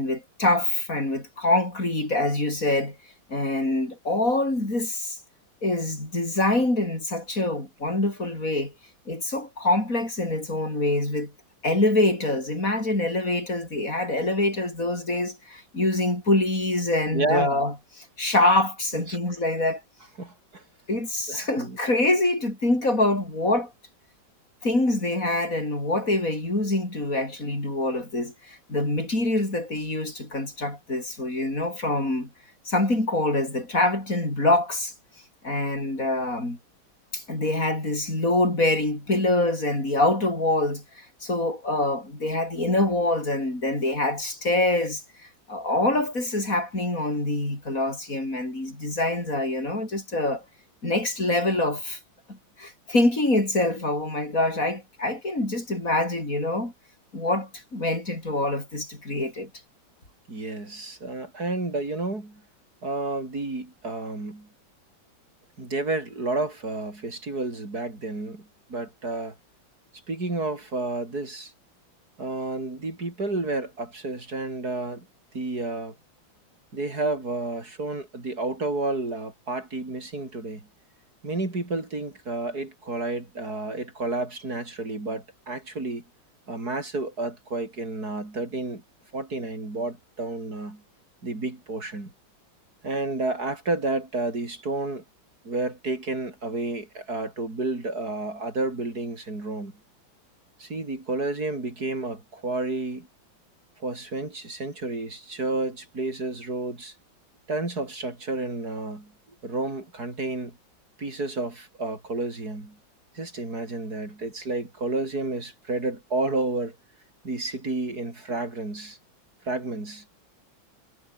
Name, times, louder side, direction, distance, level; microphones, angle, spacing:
voice 1, 0.0-3.0 3.3-5.2 5.6-8.7 9.1-11.3 11.6-19.8 20.9-23.7 24.6-32.3 32.6-34.9 35.4-36.6 37.1-45.0 45.5-50.4 50.8-52.0 52.3-56.7 57.1-59.5, left 2 dB, 40° left, 8.6 m, -25 dB
voice 2, 17.1-17.6 18.9-19.2 20.2-20.6 21.3-21.8 60.3-62.4 62.8-64.5 65.6-69.4 70.1-71.5 72.2-75.1 75.3-76.0 76.7-80.7 81.2-86.0 86.5-88.8 89.1-90.8 91.2-92.1 92.8-95.0 95.4-99.7 100.6-103.1 103.8-107.0 107.5-109.1 109.4-110.6 111.0-112.8 113.1-116.8 117.2-119.0 119.4-120.1, right 2 dB, 50° right, 5.7 m, -31 dB
omnidirectional pair, 2.1 m